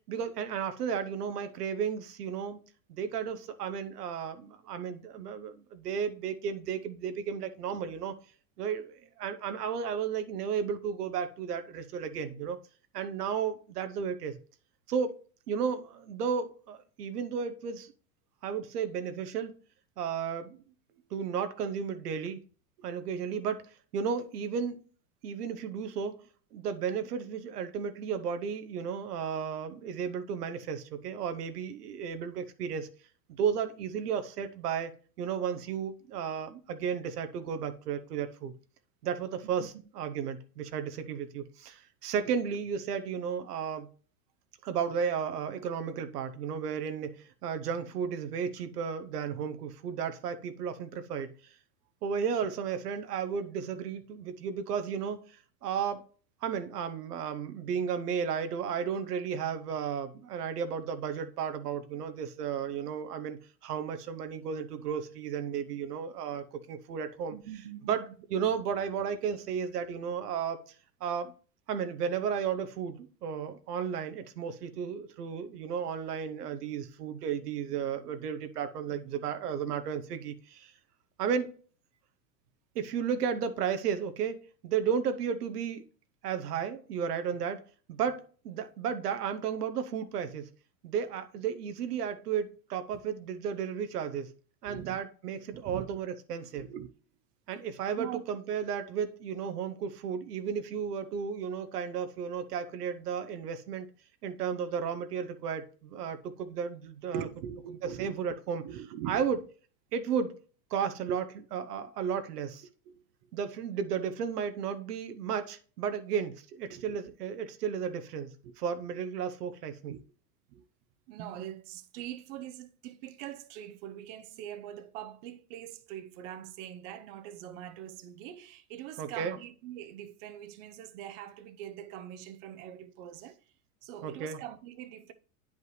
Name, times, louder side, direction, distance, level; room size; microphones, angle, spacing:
voice 1, 0.0-2.6 2.9-8.1 8.6-12.6 12.9-14.4 14.9-15.2 15.5-17.9 18.4-19.5 20.0-20.6 21.1-22.4 22.8-24.8 25.2-26.3 26.5-32.9 33.4-34.9 35.2-38.5 39.0-43.9 44.6-51.3 52.0-56.1 56.4-67.3 67.9-70.7 71.0-71.3 71.7-80.7 81.2-81.5 82.7-85.8 86.2-90.5 90.8-94.3 94.6-96.7 97.5-103.9 104.2-107.3 107.8-108.6 109.1-109.4 109.9-110.4 110.7-111.2 111.5-112.7 113.3-120.0 129.0-129.4 134.0-134.4, right 7 dB, 80° right, 1.0 m, -33 dB
voice 2, 67.3-68.1 94.7-95.0 95.5-96.0 96.6-96.9 98.0-98.2 107.1-108.2 108.6-109.3 111.1-111.2 111.7-111.9 112.9-113.3 116.7-116.9 118.4-118.5 119.9-120.0 120.5-120.7 121.1-133.4 133.8-135.1, right 10 dB, 50° right, 0.8 m, -43 dB
9.2 x 5.4 x 3.2 m
hypercardioid pair, 110°, 46 cm